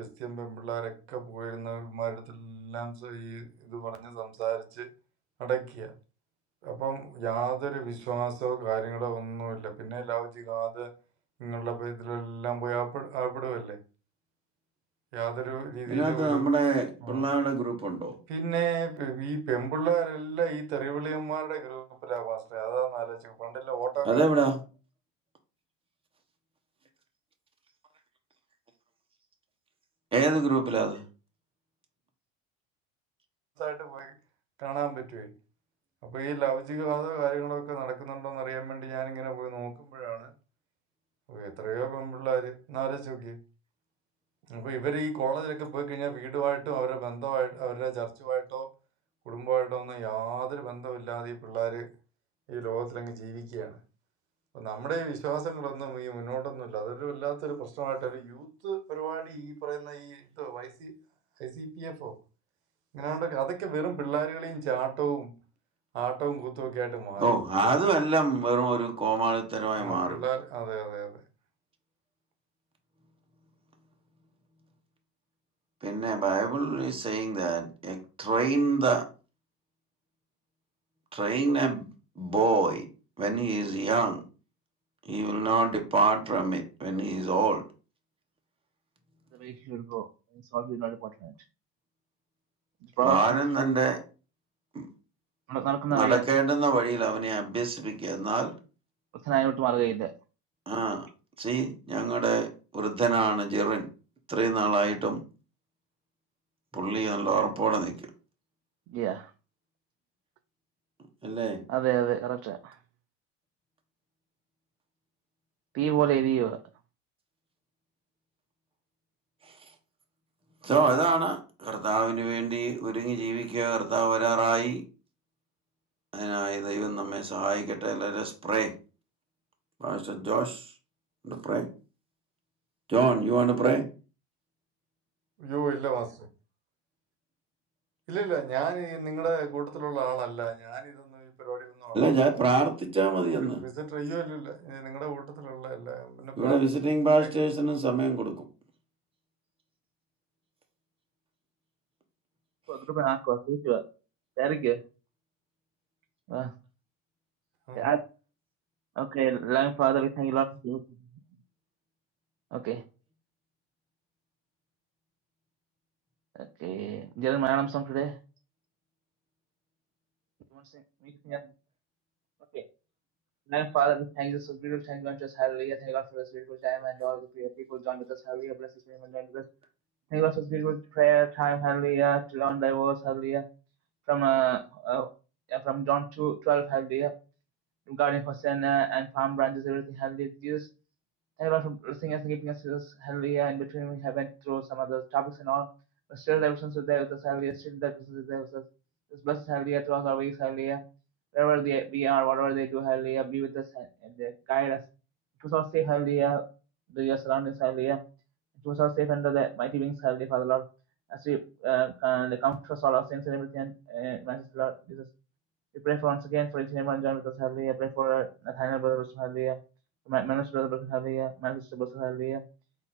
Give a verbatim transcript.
Christian പെൺപിള്ളേരൊക്കെ പോയിരുന്നവന്മാരടുത്തെല്ലാം ഈ ഇത് പറഞ്ഞ് സംസാരിച്ച് അടക്കിയ. അപ്പം യാതൊരു വിശ്വാസമോ കാര്യങ്ങളോ ഒന്നുമില്ല. പിന്നെ ലവ് ജിഹാദ് ഇങ്ങനെയുള്ള ഇതിലെല്ലാം പോയി ആപ്പെടുവല്ലേ. യാതൊരു രീതിയിലും നമ്മുടെ പിള്ളേരുടെ ഗ്രൂപ്പ് ഉണ്ടോ? പിന്നെ ഈ പെൺപിള്ളേരെല്ലാം ഈ തെറിവിളിയന്മാരുടെ ഗ്രൂപ്പിലാ പാസ്റ്റർ. അതാന്ന് ആലോചിച്ചു. പണ്ടല്ല ഓട്ടോ അതെവിടാ ഏത് ഗ്രൂപ്പിലാ അത് ആയിട്ട് പോയി കാണാൻ പറ്റുവേ. അപ്പൊ ഈ ലവ് ജിഹാദ കാര്യങ്ങളൊക്കെ നടക്കുന്നുണ്ടോന്ന് അറിയാൻ വേണ്ടി ഞാനിങ്ങനെ പോയി നോക്കുമ്പോഴാണ് എത്രയോ പെൺപിള്ളേര് എന്നാലോചിച്ച് നോക്കി. അപ്പൊ ഇവർ ഈ കോളേജിലൊക്കെ പോയി കഴിഞ്ഞാൽ വീടുമായിട്ടോ അവരുടെ ബന്ധമായിട്ടോ അവരുടെ ചർച്ചുമായിട്ടോ കുടുംബമായിട്ടോ ഒന്നും യാതൊരു ബന്ധമില്ലാതെ ഈ പിള്ളേര് ഈ ലോകത്തിലങ്ങ് ജീവിക്കുകയാണ്. അപ്പൊ നമ്മുടെ ഈ വിശ്വാസങ്ങളൊന്നും ഈ മുന്നോട്ടൊന്നുമില്ല. അതൊരു വല്ലാത്തൊരു പ്രശ്നമായിട്ട് ഒരു യൂത്ത് പരിപാടി ഈ പറയുന്ന ഈ ഇത് Y C I C P F O ഇങ്ങനെ അതൊക്കെ വെറും പിള്ളേരുകളെയും ചാട്ടവും ആട്ടവും കൂത്തും ഒക്കെ ആയിട്ട് മാറും. അതുമെല്ലാം വെറും ഒരു കോമാളിത്തരമായി മാറും. അതെ അതെ അതെ. പിന്നെ Bible is saying that train the train a boy when he is young, he will not depart from it when he is old. The way he should go, and so he will not depart from it. ബാലൻ തന്റെ നടക്കേണ്ടുന്ന വഴിയിൽ അവനെ അഭ്യസിപ്പിക്കുക, എന്നാൽ വൃദ്ധനായിട്ട് മാറുകയില്ല. ആ C ഞങ്ങളുടെ വൃദ്ധനാണ് ജെറിൻ, ഇത്രയും നാളായിട്ടും പുള്ളി നല്ല ഉറപ്പോടെ നിൽക്കും അല്ലേ? അതെ അതെ കറക്റ്റ്. തീ പോലെ എരിയുക. സോ അതാണ് കർത്താവിന് വേണ്ടി ഒരുങ്ങി ജീവിക്കുക. കർത്താവ് വരാറായി. അതിനായി ദൈവം നമ്മെ സഹായിക്കട്ടെ. Let us pray. Pastor Josh, want to pray? John, you want to pray? അയ്യോ ഇല്ല മാസ്റ്റർ, ഇല്ലില്ല. ഞാൻ നിങ്ങളുടെ കൂട്ടത്തിലുള്ള ആളല്ല. ഞാൻ ഇതൊന്നും ഈ പരിപാടിയൊന്നും ഞാൻ പ്രാർത്ഥിച്ചാ മതി എന്ന് വിസിറ്റ് അയ്യോ ഇല്ലില്ല. നിങ്ങളുടെ കൂട്ടത്തിലുള്ള അല്ല. പിന്നെ വിസിറ്റിംഗ് പാസ്റ്റേഴ്സിന് സമയം കൊടുക്കും. Okay, loving Father, we thank you, Lord. Okay. Okay. Jaren, Malayalam song today. You want to sing? Okay. Loving Father, we thank you for this beautiful time you us. Hallelujah. Thank you, Lord, for this beautiful time and all the people join with us. Hallelujah. Bless you and join with us. Thank you, Lord, for this beautiful prayer time. Hallelujah. To learn thy words. Hallelujah. From uh, uh yeah, from John two twelve. Hallelujah. Regarding Hosanna and palm branches, everything. Hallelujah. Jesus. Thank you, Lord, for blessing us and keeping us with us. Hallelujah. In between, we have went through some other topics and all. But still, thy presence is there with us. Hallelujah. Still, thy presence is there with us. Just bless us. Hallelujah. Throughout our weeks. Hallelujah. Wherever they, we are, whatever they do. Hallelujah. Be with us and they guide us. It was all safe. Hallelujah. The your surroundings. Hallelujah. It was all safe under the mighty wings. Hallelujah, Father Lord. As we uh, can come to us all our sins and everything, uh, Master Lord Jesus. We pray for once again for each and everyone join with us. Hallelujah. Pray for uh, Nathaniel brother, Hallelujah. My minister brother, Hallelujah. My sister brother, Hallelujah.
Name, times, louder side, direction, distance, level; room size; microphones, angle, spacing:
voice 1, 0.0-4.9 5.4-5.9 6.6-10.9 11.4-13.8 15.1-16.5 17.0-17.2 18.3-24.3 33.6-34.1 34.6-35.3 36.0-40.3 41.3-43.4 44.5-48.7 49.3-51.9 52.5-53.8 54.5-60.9 61.4-62.2 62.9-65.3 65.9-67.4 69.8-71.2 135.4-136.0 138.1-142.1 143.4-146.6 147.2-147.3 157.7-157.9, right 7 dB, 85° right, 0.9 m, -33 dB
voice 2, 15.9-18.2 24.0-24.6 30.1-31.0 67.2-70.2 75.8-79.1 81.1-81.9 82.2-82.9 83.2-84.2 85.0-87.6 93.0-94.0 94.7-94.9 95.9-98.5 100.7-101.1 101.4-103.9 104.3-105.2 106.7-108.0 111.2-111.6 120.6-124.8 126.1-128.7 129.8-130.7 131.2-131.7 132.9-133.8 141.9-143.6 146.3-148.4, right 4 dB, 15° right, 1.1 m, -26 dB
voice 3, 89.4-90.1 90.5-91.3 93.0-93.4 95.5-96.2 99.2-100.1 108.9-109.3 111.7-112.8 115.7-116.6 152.7-153.8 154.4-154.8 156.3-156.5 157.8-158.0 159.0-160.8 162.5-162.8 166.6-168.2 170.6-170.7 171.3-171.4 172.5-172.6 173.5-179.4 180.1-183.5 184.1-185.1 185.5-187.1 187.9-190.7 191.4-195.7 196.1-198.6 199.1-200.8 201.3-204.8 205.4-206.5 206.9-208.0 208.6-210.6 211.1-215.1 215.8-219.6 220.1-222.4, right 11 dB, 50° right, 0.5 m, -28 dB
4.0 x 2.7 x 4.2 m
supercardioid pair, 95°, 32 cm